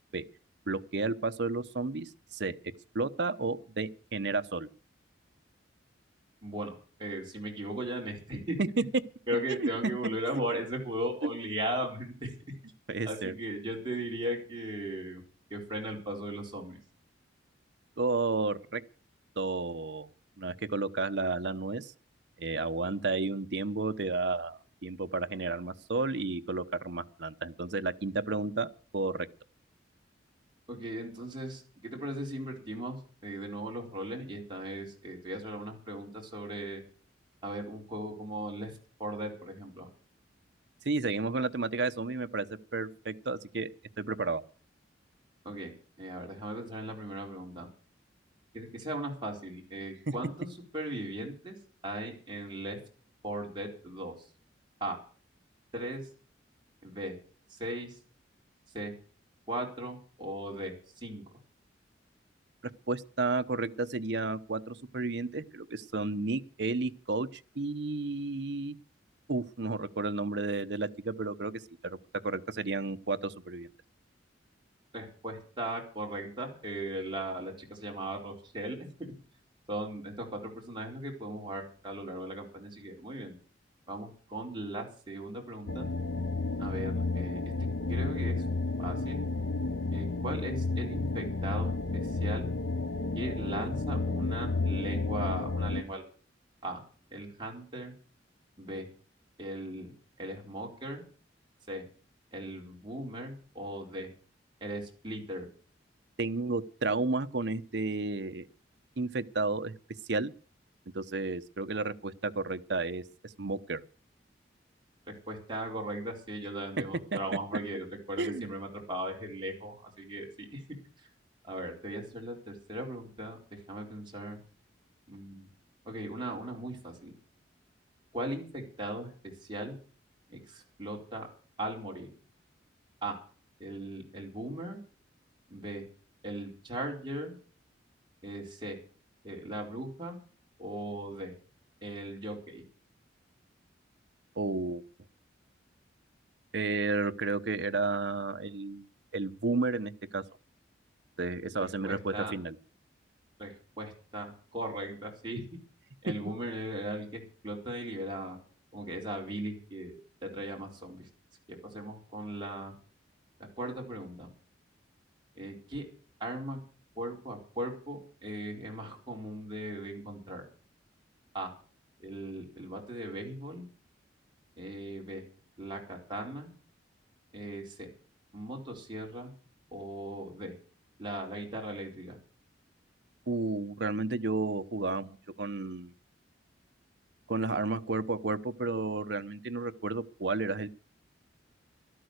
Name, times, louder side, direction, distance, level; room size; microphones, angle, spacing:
voice 1, 0.7-2.5 2.9-4.7 8.6-8.7 9.5-9.7 11.2-11.3 12.9-13.3 18.0-18.8 19.4-20.1 20.4-21.9 22.4-28.7 28.9-29.3 40.8-42.5 42.7-43.7 44.0-44.4 62.9-67.3 67.5-68.8 69.3-72.0 72.2-73.7 106.2-108.5 109.0-109.7 110.1-110.3 110.9-113.8 118.2-118.5 144.4-144.8 146.5-148.9 149.1-150.2 151.2-152.6 183.3-185.9 187.3-190.7, right 3 dB, 65° right, 0.9 m, -32 dB
voice 2, 6.4-8.6 9.3-12.3 13.0-15.2 15.5-16.8 30.7-33.0 33.2-36.8 37.4-38.7 39.0-39.9 45.4-47.7 48.5-50.5 50.7-51.5 51.8-52.8 53.2-54.1 54.8-55.0 55.7-56.0 56.8-57.2 57.5-58.0 58.7-58.9 59.5-61.2 74.9-78.9 79.7-83.3 83.9-85.9 86.6-87.5 87.9-88.5 88.8-89.2 89.9-92.5 93.1-96.0 96.6-96.8 97.1-97.9 98.6-98.9 99.4-99.9 100.2-101.0 101.7-101.9 102.3-104.1 104.6-105.5 115.3-120.6 121.0-121.1 121.4-124.4 125.1-125.5 125.8-127.1 128.1-129.7 130.3-131.3 131.6-132.1 133.0-133.2 133.6-134.8 135.5-135.9 136.2-137.4 138.2-138.8 139.2-140.2 140.6-141.3 141.8-142.6 151.6-152.3 153.4-155.4 156.0-158.4 158.7-161.1 161.5-162.7 163.6-164.3 165.4-165.8 166.2-166.6 167.0-170.4 171.3-171.5 172.0-173.7 174.6-175.2 175.6-176.5 177.3-177.9 178.3-179.3 179.7-180.5 181.0-182.2, right 1 dB, 25° right, 4.4 m, -38 dB
sound 1, 85.7-95.8, left 3 dB, 90° left, 0.8 m, -32 dB
13.0 x 12.5 x 6.5 m
head